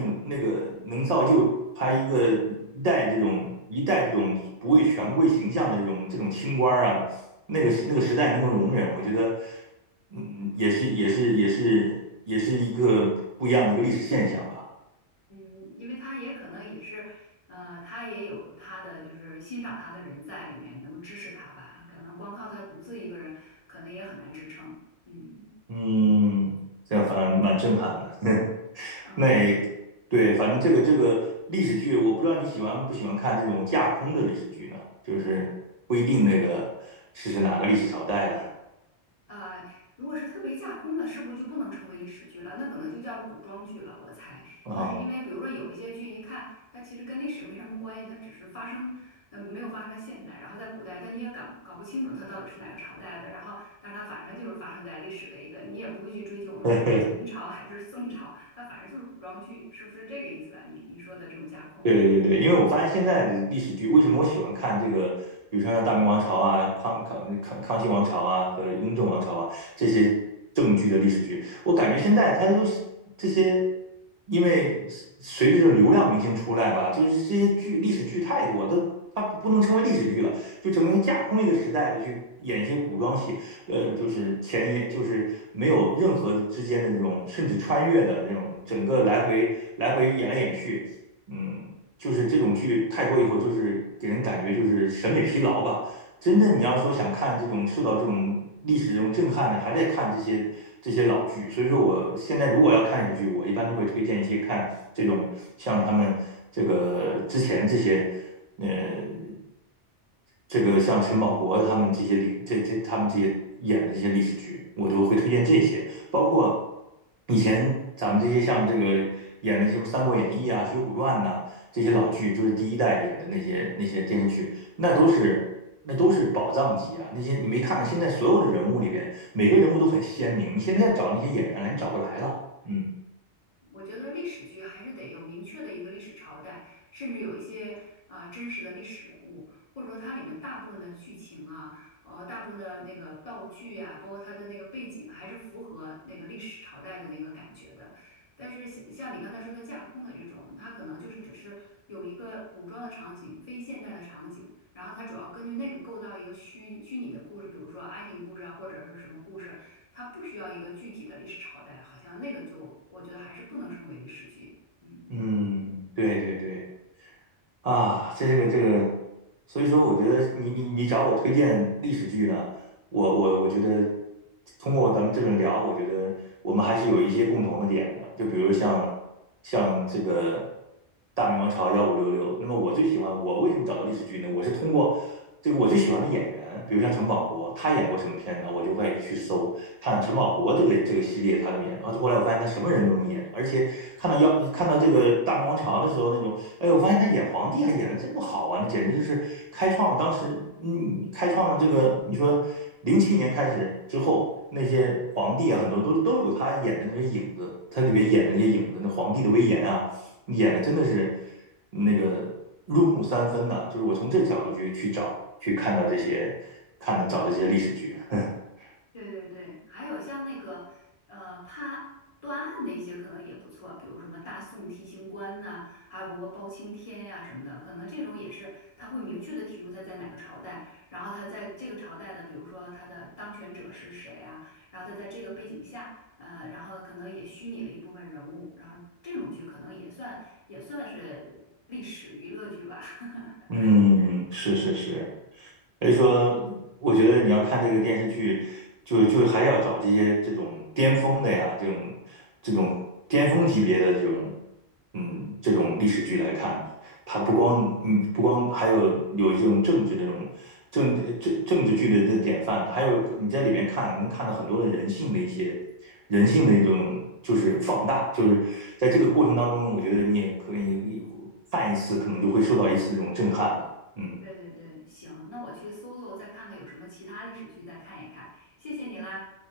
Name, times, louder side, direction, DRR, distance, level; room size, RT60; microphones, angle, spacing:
voice 1, 0.0-1.5 1.8-7.1 7.5-9.6 10.1-12.0 12.3-13.1 13.4-14.7 25.7-26.6 26.9-28.5 28.7-29.7 30.1-31.2 31.5-35.5 35.9-38.5 44.7-45.0 56.6-57.0 61.8-65.1 65.5-70.2 70.6-72.8 73.2-73.6 74.3-78.8 79.2-90.8 91.3-104.7 105.0-105.3 105.6-108.3 108.6-109.3 110.5-113.3 113.6-116.6 117.3-121.4 121.7-125.4 125.8-132.3 132.6-132.9 165.1-166.6 167.6-168.9 169.5-172.5 172.9-173.9 174.6-176.2 176.4-178.9 179.4-180.5 181.2-185.1 185.4-204.3 204.5-209.8 210.3-211.1 211.7-212.3 212.7-215.1 215.4-216.3 216.8-218.3 218.6-218.7 243.5-245.1 245.4-245.5 245.8-252.8 253.1-254.3 254.9-265.6 265.8-273.7 274.0-274.2, right 1 dB, 60° right, -3 dB, 0.4 m, -24 dB
voice 2, 15.3-24.8 25.1-25.5 29.0-29.4 39.3-62.0 133.7-154.5 154.7-164.5 164.8-165.2 218.9-220.8 221.1-221.8 222.2-241.4 241.7-243.7 274.2-279.2, left 1 dB, 35° left, -6 dB, 0.7 m, -40 dB
2.3 x 2.0 x 2.8 m, 0.87 s
omnidirectional pair, 1.2 m